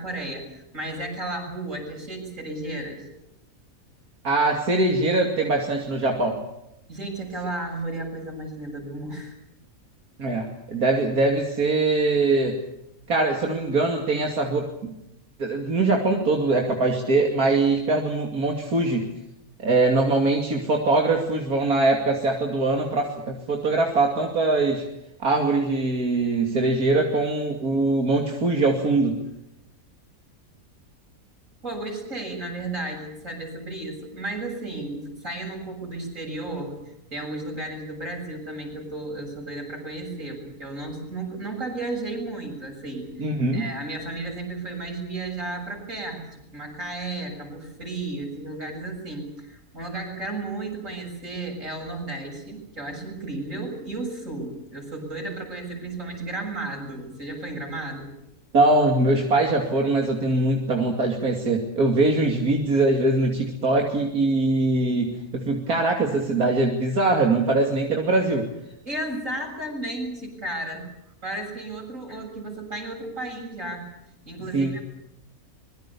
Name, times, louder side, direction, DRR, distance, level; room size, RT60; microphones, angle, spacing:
voice 1, 0.0-3.1 6.9-9.4 31.6-58.1 68.9-70.9 71.2-73.9 74.2-74.8, right 2 dB, 60° right, 2 dB, 7.8 m, -33 dB
voice 2, 4.2-6.4 10.2-12.6 13.1-14.9 15.4-19.1 19.6-24.8 25.2-29.2 43.2-43.7 58.5-68.5 74.5-74.8, right 2 dB, 85° right, 1 dB, 3.2 m, -22 dB
25.5 x 22.0 x 7.0 m, 0.86 s
omnidirectional pair, 1.5 m